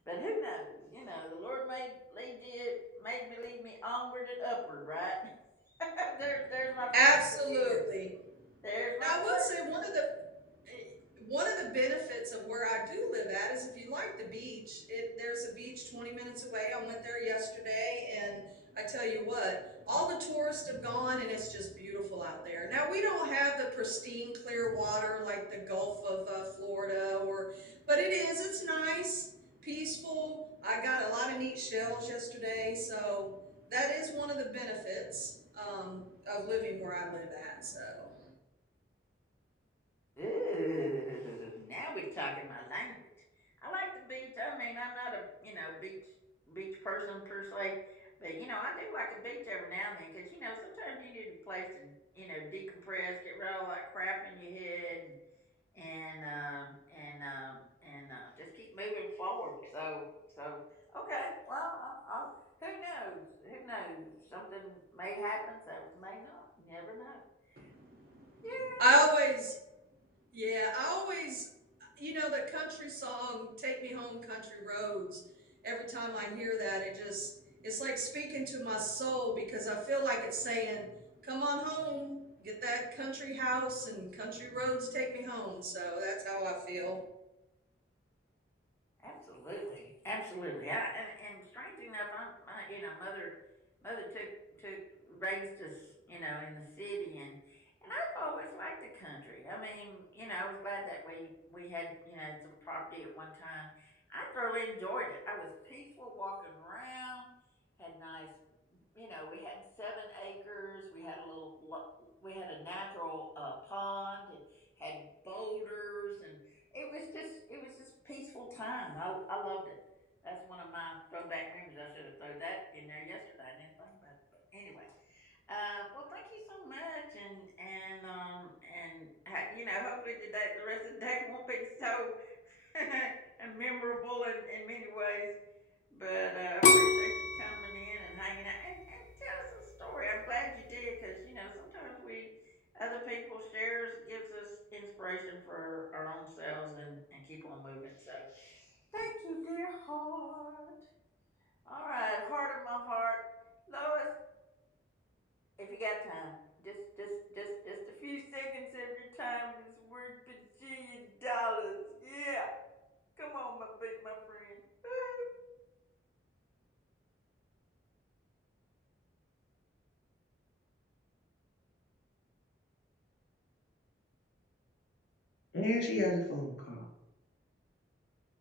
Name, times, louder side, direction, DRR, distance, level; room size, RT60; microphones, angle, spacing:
voice 1, 0.1-5.3 5.8-7.2 7.5-7.8 8.6-9.5 9.8-9.9 40.2-43.1 43.6-45.9 46.5-55.1 55.7-60.1 60.4-60.6 60.9-62.3 62.6-67.2 68.4-69.0 89.0-93.3 93.8-94.3 94.6-107.3 107.8-108.3 108.9-111.8 112.2-114.4 114.8-116.4 116.7-119.8 120.2-124.1 124.5-124.9 125.1-133.1 133.4-135.3 135.9-142.3 142.7-150.7 151.6-153.2 153.7-154.1 155.6-162.5 163.2-165.3, equal, 15° left, -3 dB, 0.8 m, -41 dB
voice 2, 6.9-8.1 9.0-10.0 10.7-18.4 18.7-29.3 29.6-33.4 33.7-38.3 67.6-68.4 68.8-69.6 70.3-71.4 72.0-75.2 75.6-77.3 77.6-80.9 81.2-87.0, right 1 dB, 50° right, 1 dB, 0.6 m, -34 dB
sound 1, 136.6-139.5 140.0-140.5, left 3 dB, 40° left, 0.3 m, -28 dB
voice 3, 175.5-176.8, left 1 dB, 70° left, -1 dB, 0.8 m, -32 dB
2.8 x 2.5 x 3.8 m, 0.92 s
head